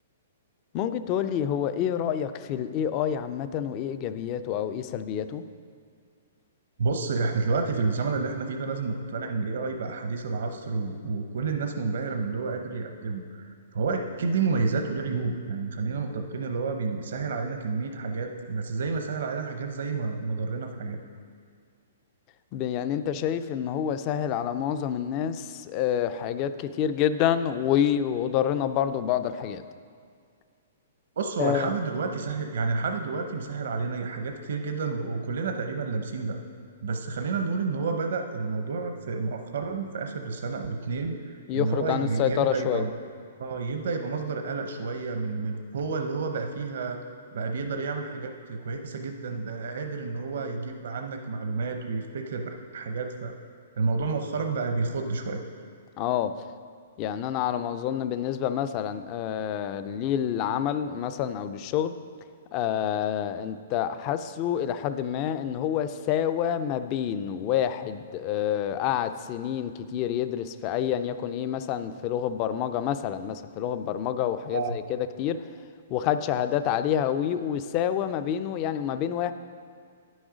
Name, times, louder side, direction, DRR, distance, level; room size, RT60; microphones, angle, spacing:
voice 1, 0.7-5.4 22.5-29.6 31.4-31.7 41.5-42.8 56.0-56.3 57.0-61.9 62.5-75.4 75.9-79.3, left 9 dB, 25° left, 11 dB, 0.3 m, -28 dB
voice 2, 6.8-21.0 31.2-36.4 36.8-42.9 43.4-47.0 47.3-53.3 53.8-55.4 74.5-74.8, right 4 dB, 70° right, 4 dB, 0.7 m, -30 dB
9.7 x 6.2 x 5.0 m, 2.1 s
hypercardioid pair, 165°, 0 cm